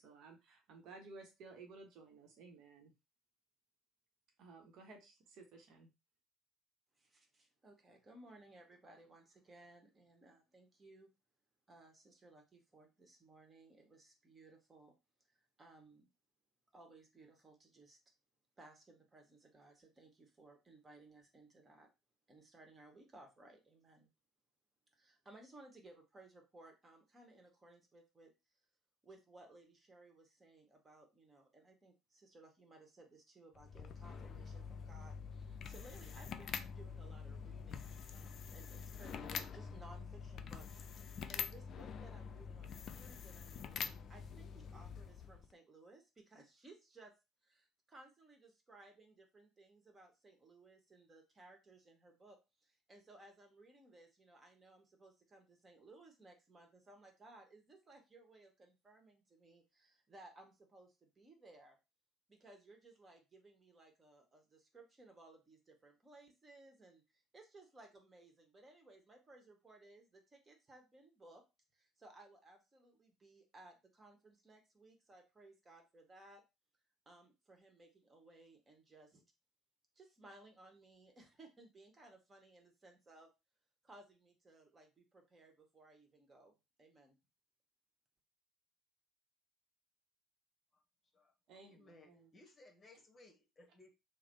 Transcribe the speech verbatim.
So I'm I'm glad you are still able to join us. Amen. Um, go ahead, Sister Shen. Okay, good morning, everybody, once again. And uh, thank you, uh, Sister Lucky, for this morning. It was beautiful. Um, always beautiful to just bask in the presence of God. So thank you for inviting us into that and starting our week off right. Amen. Um, I just wanted to give a praise report, um, kind of in accordance with, with with what Lady Sherry was saying about, you know, and I think Sister Lucky, you might have said this too, about getting confirmation from God. So lately, I've been doing a lot of reading, um, and it's very, just nonfiction books. And this book that I'm reading, on that I'm, I think the author is from Saint Louis, because she's just constantly describing different things about Saint Louis and the characters in her book. And so as I'm reading this, you know, I know I'm supposed to come to Saint Louis next month. And so I'm like, God, is this like your way of confirming to me that I'm supposed to be there? Because you're just like giving me like a, a description of all of these different places. And it's just like amazing. But anyways, my praise report is the tickets have been booked. So I will absolutely be at the conference next week. So I praise God for that, um, for him making a way and just just smiling on me and being kind of funny in the sense of causing me to like be prepared before I even go. Amen. Amen. You said next week.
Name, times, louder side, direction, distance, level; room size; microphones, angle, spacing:
voice 1, 0.0-2.9 4.4-5.9 91.5-92.3, right 3 dB, 60° right, 0.8 m, -56 dB
voice 2, 7.0-11.1 11.7-14.9 15.3-16.1 16.7-18.0 18.6-21.9 22.3-24.1 24.9-28.3 29.0-40.8 41.3-47.1 47.4-61.8 62.3-71.4 71.7-76.4 77.0-79.2 79.9-83.3 83.8-86.5 86.8-87.2, right 2 dB, 30° right, 1.2 m, -61 dB
sound 1, 33.5-45.5, left 7 dB, 50° left, 0.4 m, -46 dB
voice 3, 91.1-93.9, left 2 dB, 30° left, 1.0 m, -63 dB
3.2 x 2.0 x 3.8 m
hypercardioid pair, 60°, 0 cm